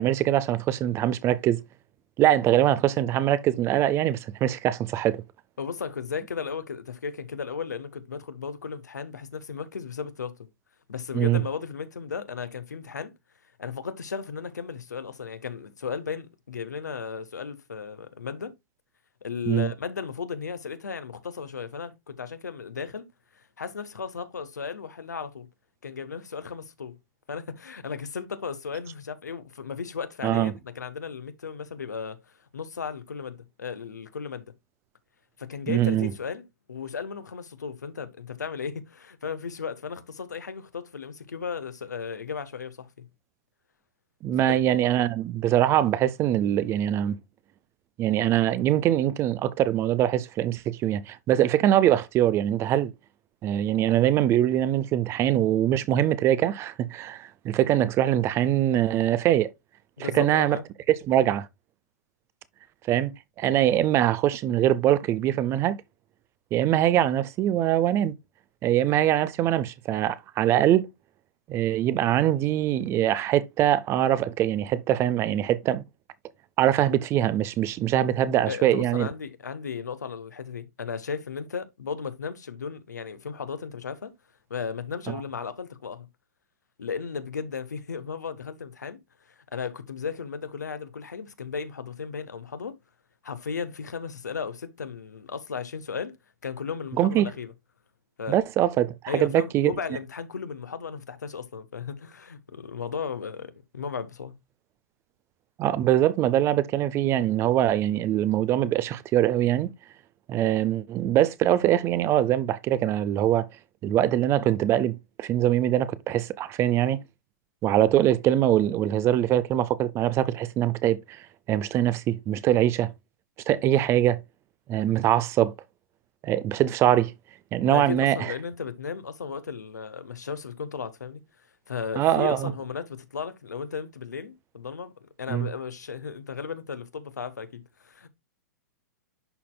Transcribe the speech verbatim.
تعملش كده عشان هتخش الامتحان مش مركز. لا انت غالبا هتخش الامتحان مركز من القلق يعني، بس ما تعملش كده عشان صحتك. بص انا كنت زي كده الاول، كده تفكيري كان كده الاول، لان كنت بدخل برضه كل امتحان بحس نفسي مركز بسبب التوتر. بس بجد امم المره دي في الميد تيرم ده انا كان في امتحان انا فقدت الشغف ان انا اكمل السؤال اصلا. يعني كان سؤال باين جايب لنا سؤال في ماده، امم الماده المفروض ان هي اسئلتها يعني مختصره شويه، فانا كنت عشان كده داخل حاسس نفسي خلاص هقرا السؤال واحلها على طول. كان جايب لنا السؤال خمس سطور، فانا انا كسلت اقرا السؤال ومش عارف ايه، مفيش وقت فعليا. اه احنا كان عندنا الميد تيرم مثلا بيبقى نص ساعه لكل ماده، آه لكل ماده، فكان جايب ثلاثين امم سؤال وسؤال منهم خمس سطور، فانت انت بتعمل ايه؟ فما فيش وقت، فانا اختصرت اي حاجه واخترت في الام سي كيو بقى س- آه، اجابه عشوائيه وصح فيه. ما فايه. يعني انا بصراحه بحس ان ال... يعني انا يعني انا يمكن يمكن اكتر الموضوع ده بحسه في الام سي كيو يعني. بس الفكره ان هو بيبقى اختيار يعني. انت هل آه، يعني انا دايما بيقولوا لي نعمل الامتحان ومش مهم تراجع. الفكره انك تروح الامتحان آه، فايق. الفكره بالظبط اه انها ما فاهم. بتبقاش مراجعه. فاهم؟ انا يا اما هخش من غير بلك كبير في المنهج، يا اما هاجي على نفسي و- وانام، يا اما هاجي على نفسي وما انامش. فعلى الاقل آه، يبقى عندي آه، حته اعرف أتك... يعني حته فاهم يعني حته اعرف اهبط فيها. مش مش مش اهبط هبدا آه، انت عشوائي بص انا يعني. عندي عندي نقطه على الحته دي. انا شايف ان انت برضه ما تنامش بدون يعني في محاضرات انت مش عارفها، ما, ما تنامش غير اه لما على الاقل تقراها. لان بجد انا في مره دخلت امتحان، انا كنت مذاكر الماده كلها عادل كل حاجه، بس كان باقي محاضرتين باين او محاضره حرفيا في خمس اسئله او سته من اصل عشرين سؤال كان كلهم من جم المحاضره فيها. الاخيره. ف بس اه حاجه ايوه فاهم، تبكي جدا ربع يعني. الامتحان كله من محاضره انا ما فتحتهاش اصلا. فالموضوع مرعب بصراحه. اه بالظبط، ما ده اللي انا بتكلم فيه يعني. ان هو يعني الموضوع ما بيبقاش اختيار قوي يعني. آم، بس في الاول في الاخر يعني اه زي ما بحكي لك انا اللي هو الوقت اللي انا كنت بقلب في نظام يومي ده انا كنت بحس حرفيا يعني. وعلى تقل الكلمه وال- والهزار اللي فيها الكلمه فقدت معناها، بس انا كنت بحس ان انا مكتئب. آه، مش طايق نفسي، مش طايق العيشه، مش طايق اي حاجه. آه، متعصب. آه، بشد في شعري يعني نوعا اكيد ما. اصلا لان انت بتنام اصلا وقت ال- ما الشمس بتكون طلعت فاهمني. اه ففي اه اصلا اه هرمونات بتطلع لك لو انت نمت بالليل في الضلمه. انا مم. مش انت غالبا انت اللي في طب فعارف اكيد.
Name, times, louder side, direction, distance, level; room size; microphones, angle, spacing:
voice 1, 0.0-1.6 2.2-5.2 11.1-11.4 19.5-19.7 30.2-30.5 35.7-36.1 44.2-47.2 48.0-52.9 53.4-59.5 60.0-60.6 60.9-61.5 62.9-63.1 63.4-65.8 66.5-68.1 68.6-70.9 71.5-75.8 76.6-79.1 85.1-85.2 97.0-97.3 98.3-99.7 105.6-109.7 110.3-113.5 113.8-117.0 117.6-121.2 121.5-122.9 123.5-124.2 124.7-125.5 126.2-127.1 127.5-128.3 132.0-132.5 135.3-135.5, right 12 dB, 30° right, 0.6 m, -23 dB
voice 2, 5.6-10.3 10.9-13.1 13.6-18.5 19.2-23.1 23.3-25.5 25.8-27.0 27.3-32.2 32.5-34.4 35.4-43.1 44.5-44.9 60.0-60.6 78.5-84.1 84.5-86.0 86.8-89.0 89.5-92.8 93.2-96.2 96.4-97.5 98.2-98.4 99.1-104.3 127.6-131.2 131.7-134.9 135.2-138.1, left 6 dB, 80° left, 1.1 m, -35 dB
11.0 x 4.2 x 2.2 m
figure-of-eight pair, 110°, 9 cm